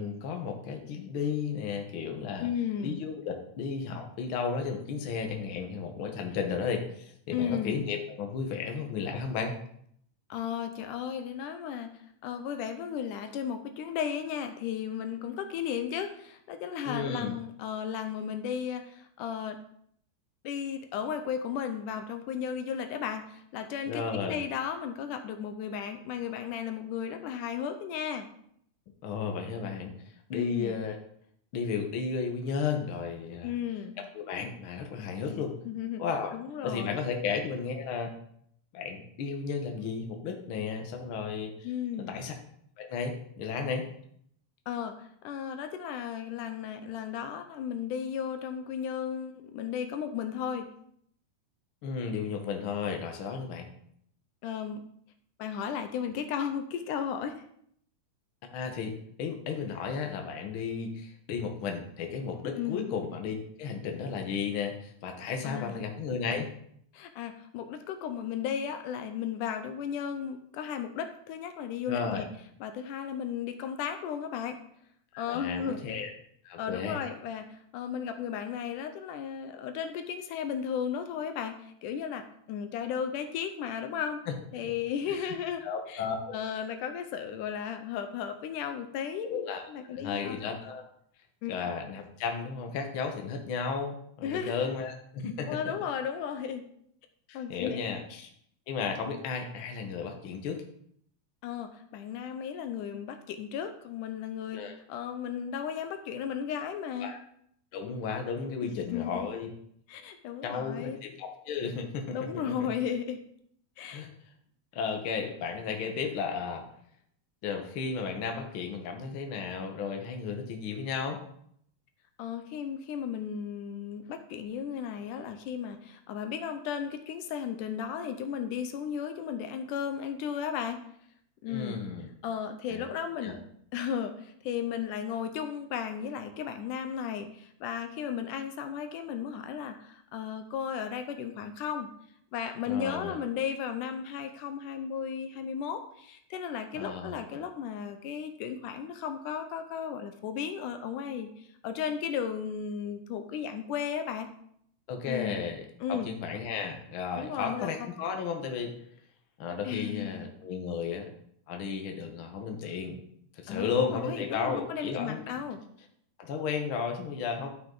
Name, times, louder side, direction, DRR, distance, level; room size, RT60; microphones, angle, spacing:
voice 1, 0.0-2.5 2.8-9.5 16.8-17.3 23.9-24.3 29.0-29.9 30.3-31.0 31.5-33.5 34.1-35.5 36.0-36.3 36.6-38.1 38.7-41.7 42.1-42.3 42.8-43.9 51.8-53.7 58.5-58.9 59.2-66.5 71.9-72.2 75.1-76.1 76.4-77.0 84.3-84.4 85.1-85.3 85.6-86.4 89.2-89.6 89.9-90.8 91.5-95.7 97.3-98.3 98.7-100.6 104.5-104.7 107.0-107.2 107.7-109.5 110.4-112.7 113.9-114.1 114.7-116.6 117.4-121.2 131.5-132.1 132.7-132.8 133.2-133.4 142.6-143.2 146.7-147.2 154.9-155.6 155.9-158.7 159.4-161.1 161.5-163.0 163.3-165.2 166.2-167.5, left 6 dB, 55° left, 4 dB, 1.5 m, -34 dB
voice 2, 2.4-3.0 7.3-7.9 10.3-11.9 12.2-19.6 20.4-28.3 30.3-30.8 33.4-34.0 35.2-36.0 36.3-37.0 41.6-42.2 44.7-50.7 54.4-54.8 55.4-57.4 62.6-62.9 65.4-65.9 66.9-72.3 72.6-74.6 75.2-76.0 76.6-84.2 84.5-85.6 85.9-86.1 86.3-89.3 89.7-90.5 91.4-91.5 94.2-94.7 95.5-96.7 97.3-97.8 101.4-107.1 108.6-109.3 109.9-111.0 112.1-113.2 113.8-114.0 122.2-130.8 131.4-131.8 132.2-133.4 133.7-141.9 142.3-154.3 155.1-155.4 155.8-156.1 157.2-157.9 159.6-160.2 163.5-165.6, left 8 dB, 80° left, 7 dB, 2.3 m, -35 dB
12.0 x 6.0 x 3.8 m, 0.68 s
omnidirectional pair, 3.6 m